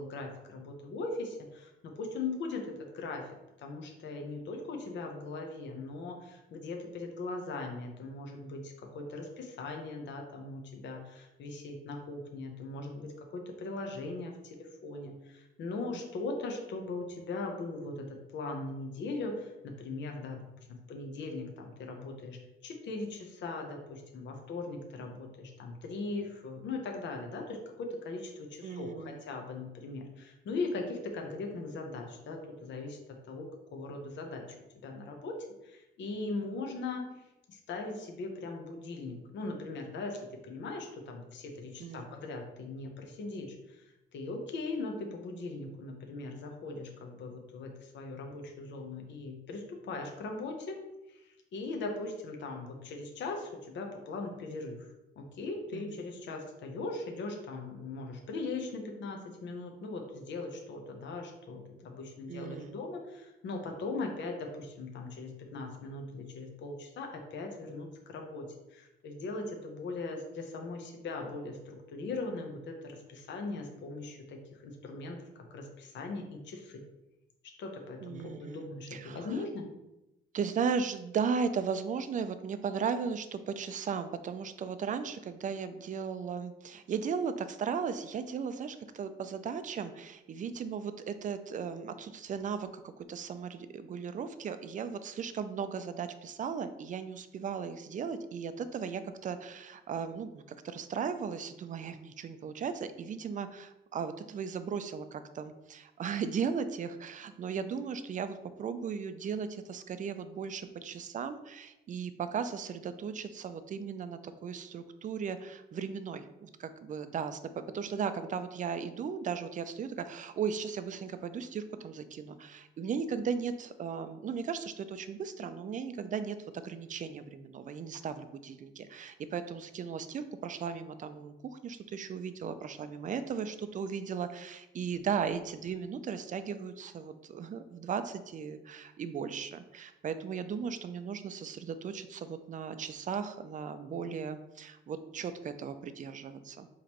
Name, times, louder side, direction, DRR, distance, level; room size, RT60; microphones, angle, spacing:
voice 1, 0.0-3.3 3.6-33.0 33.3-34.4 34.8-37.2 37.5-43.8 44.1-50.8 51.1-54.9 55.2-76.8 77.6-79.7, left 3 dB, 65° left, 3 dB, 0.8 m, -40 dB
voice 2, 28.6-29.2 41.8-42.1 55.7-56.0 62.3-62.8 78.0-79.3 80.3-146.7, right 6 dB, 40° right, 11 dB, 0.4 m, -36 dB
5.0 x 3.0 x 3.0 m, 0.94 s
cardioid pair, 90°, 20 cm